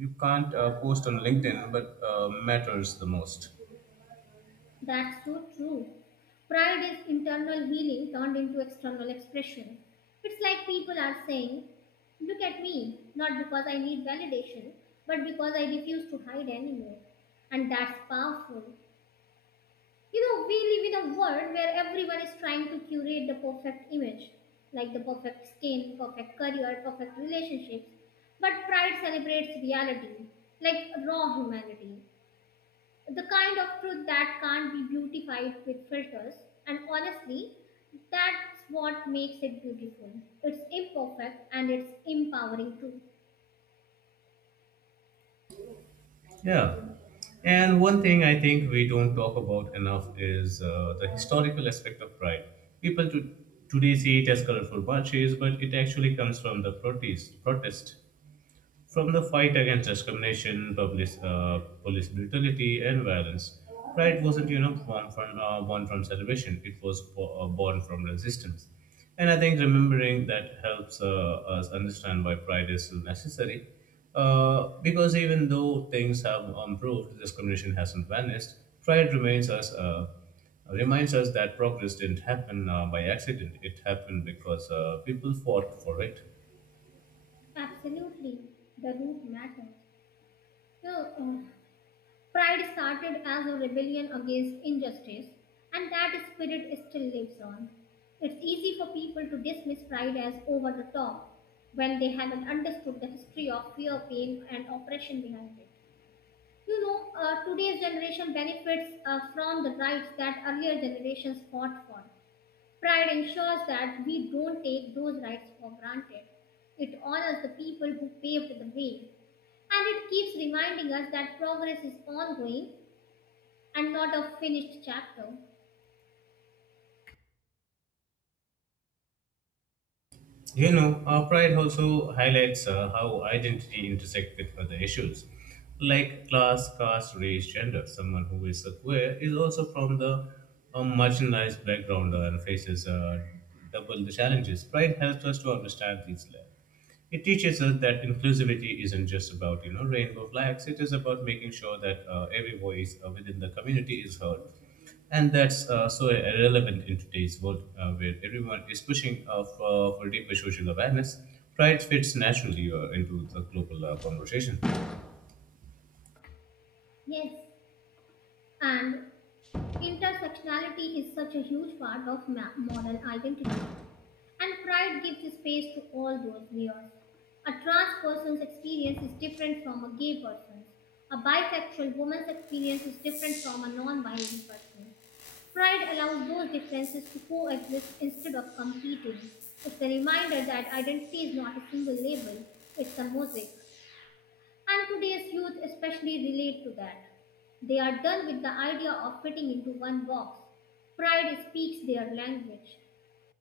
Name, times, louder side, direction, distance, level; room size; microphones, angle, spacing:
voice 1, 0.0-3.8 4.1-4.2 45.5-45.8 46.3-52.4 52.8-53.3 53.7-58.0 58.9-68.6 69.2-73.6 74.1-78.5 78.9-80.1 80.7-86.2 130.5-140.3 140.7-146.4 147.1-154.4 154.8-161.2 161.6-164.6, right 8 dB, 50° right, 0.5 m, -28 dB
voice 2, 4.8-5.9 6.5-9.8 10.2-11.7 12.2-14.7 15.1-17.0 17.5-18.7 20.1-24.3 24.7-27.8 28.4-30.3 30.6-32.0 33.1-36.4 36.7-37.5 38.1-43.0 87.5-89.7 90.8-91.5 92.3-95.3 95.7-97.7 98.2-101.3 101.7-105.7 106.7-112.1 112.8-116.2 116.8-119.1 119.7-122.7 123.7-125.5 166.2-166.3 167.1-167.5 168.6-169.1 169.8-173.7 174.4-176.9 177.4-180.7 181.1-184.9 185.5-189.3 189.6-192.5 192.8-193.5 194.7-197.1 197.6-200.4 201.0-202.8, left 7 dB, 60° left, 0.8 m, -32 dB
door slaming open, 163.2-163.6 163.9-165.5 166.2-166.3 168.1-168.2 169.4-170.4 172.7-173.1 173.4-174.1 177.1-177.2 178.7-179.5 180.0-180.1, equal, 5° left, 0.9 m, -38 dB
sound 1, 182.3-194.1, left 5 dB, 80° left, 4.3 m, -48 dB
18.5 x 14.0 x 2.6 m
wide cardioid pair, 120°, 18 cm